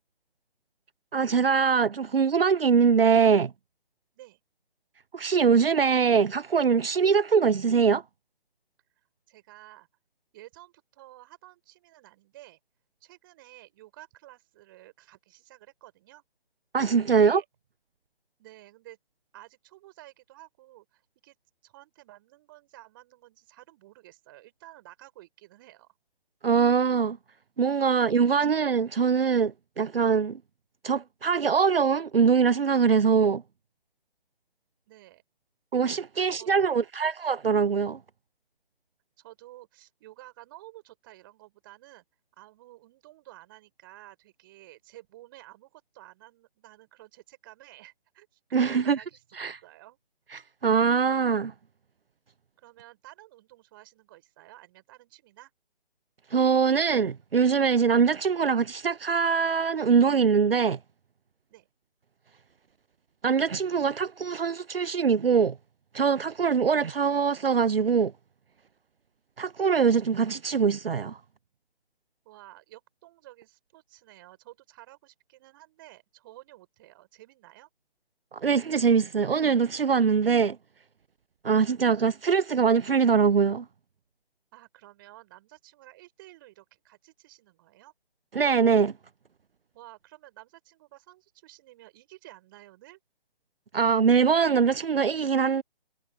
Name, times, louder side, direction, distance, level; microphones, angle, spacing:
voice 1, 1.1-3.5 5.1-8.0 16.7-17.4 26.4-27.2 27.6-30.4 30.8-33.4 35.7-38.0 48.5-49.0 49.4-49.6 50.3-51.5 56.3-60.8 63.2-65.6 65.9-68.1 69.4-71.2 78.3-80.6 81.4-83.6 88.3-88.9 93.7-95.6, right 6 dB, 70° right, 0.6 m, -23 dB
voice 2, 9.3-9.9 10.3-12.6 13.0-16.2 17.0-17.5 18.4-19.0 19.3-21.4 21.6-25.9 28.2-28.5 34.9-35.2 36.2-36.9 39.2-42.0 42.4-50.0 52.6-55.5 61.5-61.7 72.2-77.7 84.5-87.9 89.7-93.0, right 17 dB, 20° right, 5.5 m, -52 dB
figure-of-eight pair, 145°, 30 cm